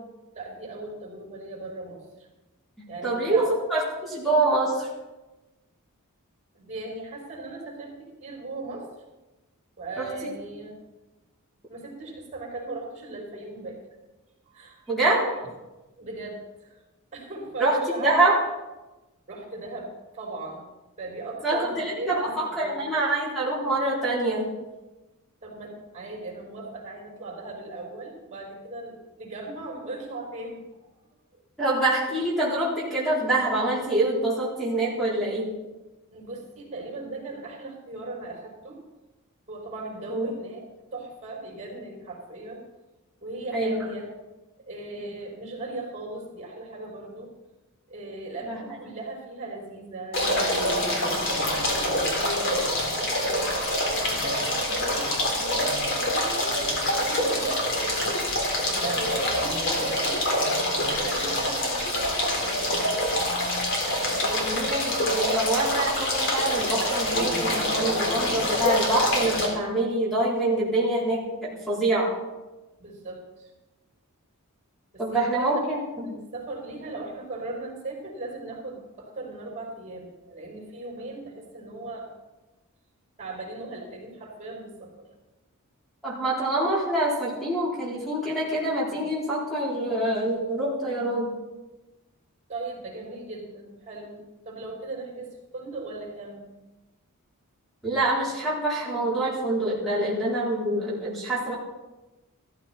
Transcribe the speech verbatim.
لأ دي أول تجربة ليّا برّه مصر، طب يعني ليه ما فكرتيش جوّه مصر؟ ب يعني حاسة إن أنا سافرت كتير جوّه مصر، رُحتِ ويعني ما سِبتش لسه مكان ما رُحتش إلا الفيوم باقي. بجد؟ بجد رُحتِ فاللي هو دهب؟ رُحت دهب طبعًا، ده دي أصل أنا أكتر كنت لسه الحاجات بافكر إن أنا عايزة أروح مرّة تانية. طب ما ت عادي أنا موافقة تعالي نطلع دهب الأول، وبعد كده ن نجمّع ونطلع تاني. طب احكي لي تجربتِك كده في دهب، عملتِ إيه واتبسطتِ هناك والّا إيه؟ بُصّي تقريبًا ده كان أحلى اختيار أنا أخدته، هو طبعًا الجو إمم. هناك تحفة يجنن حرفيًا، وهي أيوه. هادية آآ مش غالية خالص دي أحلى حاجة برضه، آآ ده الأماكن حقيقي. كلّها فيها لذيذة، سياحية آآ أكل طبعًا في في أكل هناك رهيب يعني آآ الأكل السي فود رهيب. ولو أنا رُحت فعلًا البحر هناك وكمان المنظر بتاع البحر وتعملي diving الدنيا هناك فظيعة. بالضبط. بس طب هي إحنا طبعًا ممكن السفر ليها لو إحنا قررنا نسافر لازم ناخد أكتر من أربع أيام، لإن في يومين تحسّي إن هو تعبانين وهلكانين حرفيًا من السفر. طب ما طالما إحنا صارفين ومكلفين كده، كده ما تيجي نفكر نروح طيران. طيب ده جميل جدًا، حلو. طب لو كده نحجز في فندق والّا كامب؟ لأ مش حابة ح موضوع الفندق ده، لإن أنا م مش حاسة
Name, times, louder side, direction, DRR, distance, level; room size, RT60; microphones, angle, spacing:
voice 1, 0.3-2.3 2.9-3.6 6.5-8.9 9.8-10.8 11.7-13.8 14.5-14.9 16.0-16.8 17.1-18.2 19.3-20.6 21.0-23.0 25.4-30.9 31.3-31.4 36.1-38.8 39.5-40.6 40.9-42.6 43.2-44.1 44.7-47.3 47.9-52.0 52.8-56.5 56.9-58.3 58.6-60.3 60.8-65.2 72.8-73.5 74.9-75.6 76.0-82.1 83.2-85.1 92.5-96.4, right 2 dB, 35° right, 0 dB, 4.8 m, -38 dB
voice 2, 3.0-4.9 10.0-10.1 14.9-15.3 17.6-18.4 21.4-24.5 31.6-35.5 40.1-40.3 43.5-43.8 48.5-48.6 64.2-72.1 75.0-75.8 76.0-76.1 86.0-91.3 97.8-101.6, right 2 dB, ahead, -7 dB, 4.0 m, -25 dB
sound 1, 50.1-69.5, left 1 dB, 60° left, 3.7 m, -26 dB
15.0 x 14.5 x 4.4 m, 1.1 s
head